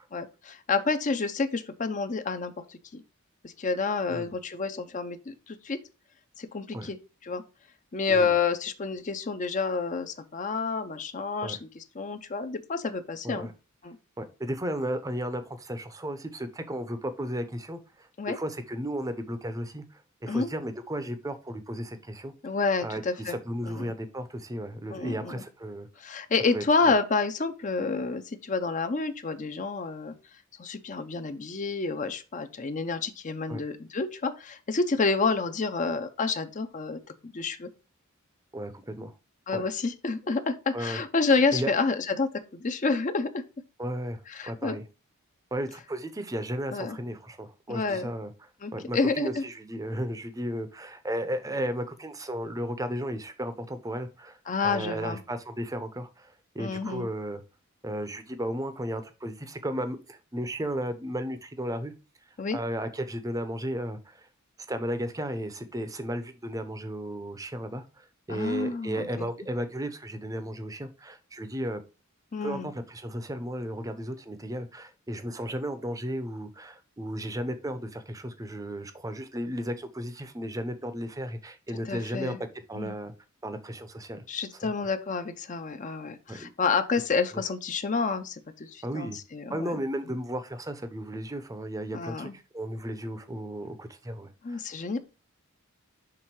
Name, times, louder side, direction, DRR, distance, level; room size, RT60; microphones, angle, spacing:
voice 1, 0.1-3.0 3.4-5.8 6.4-7.0 7.2-7.4 7.9-13.5 13.8-14.0 18.2-18.4 20.3-20.5 22.4-23.4 23.7-23.9 24.9-25.4 26.0-30.1 30.6-37.7 39.5-43.4 44.3-44.8 46.7-47.0 47.7-48.1 48.6-49.4 54.5-55.2 56.6-57.1 62.4-62.6 68.3-69.3 72.3-72.7 81.9-82.4 82.7-82.9 84.3-89.8 91.9-92.3 94.4-95.0, left 4 dB, 35° left, 9 dB, 0.6 m, -29 dB
voice 2, 14.2-22.3 22.8-25.9 26.5-26.9 33.5-33.6 38.5-39.1 39.5-39.6 40.7-41.0 41.3-41.7 43.8-44.2 44.5-44.8 45.5-48.3 48.7-57.4 57.8-61.9 62.5-64.3 64.7-71.8 72.4-82.3 82.7-83.1 83.4-84.2 84.6-84.7 86.3-86.5 88.8-89.2 89.5-94.6, equal, 15° right, 10 dB, 0.6 m, -34 dB
6.0 x 3.7 x 4.6 m, 0.32 s
head